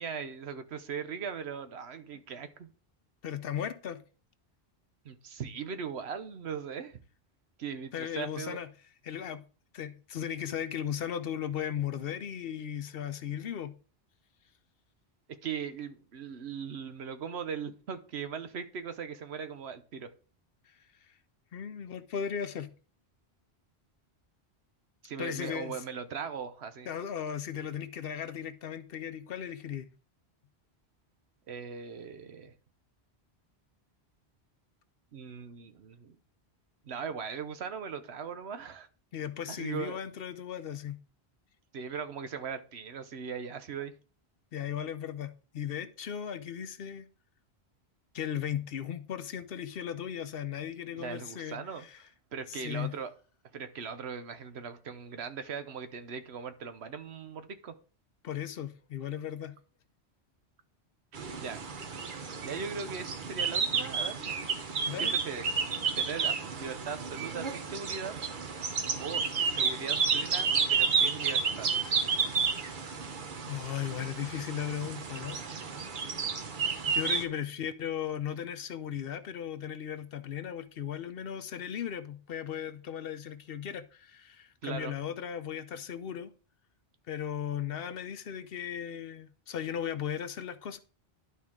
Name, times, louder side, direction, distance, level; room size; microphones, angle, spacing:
voice 1, 0.0-2.7 5.0-7.0 7.6-8.6 15.4-20.1 25.0-26.9 31.5-32.5 35.1-36.2 36.8-38.9 39.5-40.0 41.7-43.9 51.0-51.9 52.3-53.1 53.5-57.7 61.4-61.6 62.4-64.1 65.0-65.7 65.9-68.2 69.0-71.7 84.6-85.0, right 6 dB, 75° right, 1.1 m, -39 dB
voice 2, 3.2-4.0 7.9-8.7 9.0-9.4 9.7-13.7 20.7-20.8 21.5-22.7 25.2-25.7 26.9-29.9 39.1-41.0 44.5-47.1 48.1-52.0 52.5-52.9 58.2-59.5 64.9-65.1 73.5-75.4 76.9-86.3 87.1-90.8, left 9 dB, 65° left, 0.8 m, -36 dB
sound 1, 61.1-77.2, right 5 dB, 50° right, 1.0 m, -31 dB
11.0 x 4.6 x 3.6 m
omnidirectional pair, 1.1 m